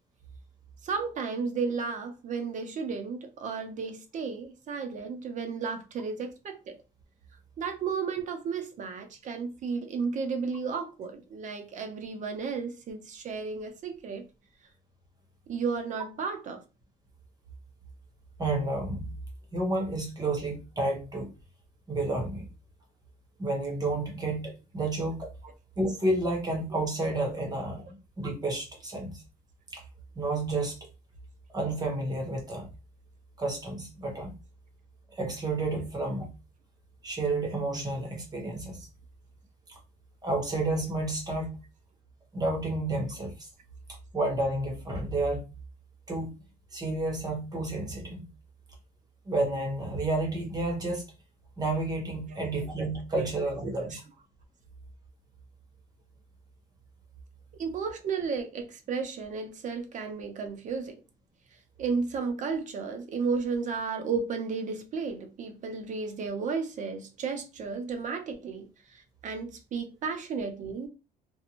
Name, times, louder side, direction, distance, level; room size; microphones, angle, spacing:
voice 1, 0.8-6.8 7.6-14.2 15.5-16.6 52.3-52.4 53.9-54.0 57.6-61.0 61.8-68.6 68.9-70.9, right 5 dB, 50° right, 0.6 m, -33 dB
voice 2, 18.4-19.1 19.5-21.3 21.9-22.5 23.4-25.3 25.8-29.2 29.7-29.8 30.1-30.8 31.5-32.7 33.4-34.3 35.1-36.3 37.0-38.9 40.2-41.6 42.3-43.5 44.1-45.5 46.1-46.3 46.7-48.3 49.3-51.1 51.6-54.0, right 2 dB, 25° right, 1.0 m, -30 dB
2.5 x 2.2 x 2.9 m
cardioid pair, 110°, 17 cm